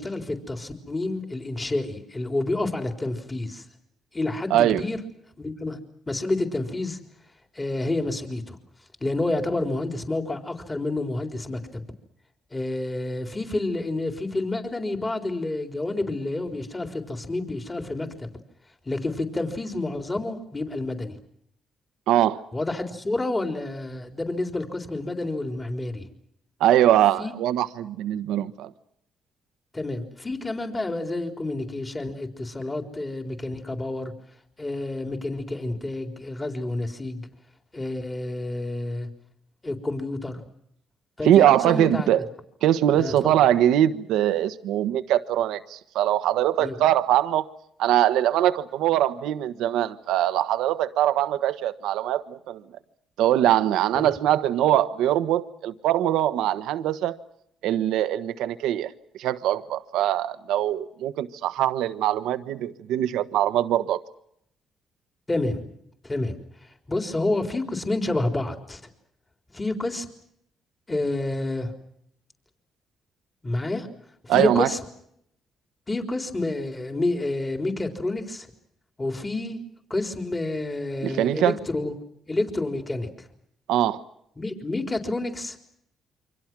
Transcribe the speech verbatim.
بيشتغل في التصميم الانشائي وبيقف على التنفيذ الى حد ايوه كبير، مسؤوليه التنفيذ هي مسؤوليته، لان هو يعتبر مهندس موقع اكتر منه مهندس مكتب. في في في في المدني بعض الجوانب اللي هو بيشتغل في التصميم بيشتغل في مكتب، لكن في التنفيذ معظمه بيبقى المدني. اه وضحت الصوره ولا؟ ده بالنسبه للقسم المدني والمعماري. ايوه وضحت بالنسبه لهم فعلا. تمام. في كمان بقى زي كوميونيكيشن، اتصالات، ميكانيكا باور، ميكانيكا انتاج، غزل ونسيج، الكمبيوتر. في اعتقد قسم لسه طالع جديد اسمه ميكاترونكس، فلو حضرتك تعرف عنه، انا للامانه كنت مغرم بيه من زمان، فلو حضرتك تعرف عنه كشويه معلومات ممكن تقول لي عنه. يعني انا سمعت ان هو بيربط البرمجه مع الهندسه الميكانيكيه بشكل اكبر، فلو ممكن تصحح لي المعلومات دي وتديني شويه معلومات برضه اكتر. تمام تمام. بص، هو في قسمين شبه بعض. في قسم آه معايا في ايوه معاك. قسم في قسم مي آه ميكاترونكس، وفي قسم آه ميكانيكا الكترو الكتروميكانيك. اه مي ميكاترونكس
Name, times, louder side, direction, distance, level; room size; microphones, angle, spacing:
voice 1, 0.0-3.6 4.1-5.0 5.4-5.8 6.1-7.0 7.5-8.6 9.0-11.8 12.5-18.3 18.9-21.2 22.5-26.1 27.2-27.3 28.2-28.3 29.7-34.1 34.6-37.3 37.7-39.1 39.6-40.4 41.2-42.1 43.0-43.3 46.6-46.8 53.9-54.1 65.3-65.7 66.0-68.8 69.5-70.1 70.9-71.7 73.4-73.9 74.2-74.8 75.9-78.5 79.0-79.6 79.9-81.9 82.3-83.1 84.4-85.6, left 2 dB, 20° left, 4.0 m, -29 dB
voice 2, 4.5-4.8 22.1-22.4 26.6-28.7 41.2-42.3 42.6-47.5 47.8-52.6 53.2-57.2 57.6-58.9 59.2-64.0 74.3-74.7 81.0-81.6 83.7-84.0, right 12 dB, 90° right, 1.3 m, -22 dB
28.5 x 25.0 x 6.2 m
cardioid pair, 90°, 0 cm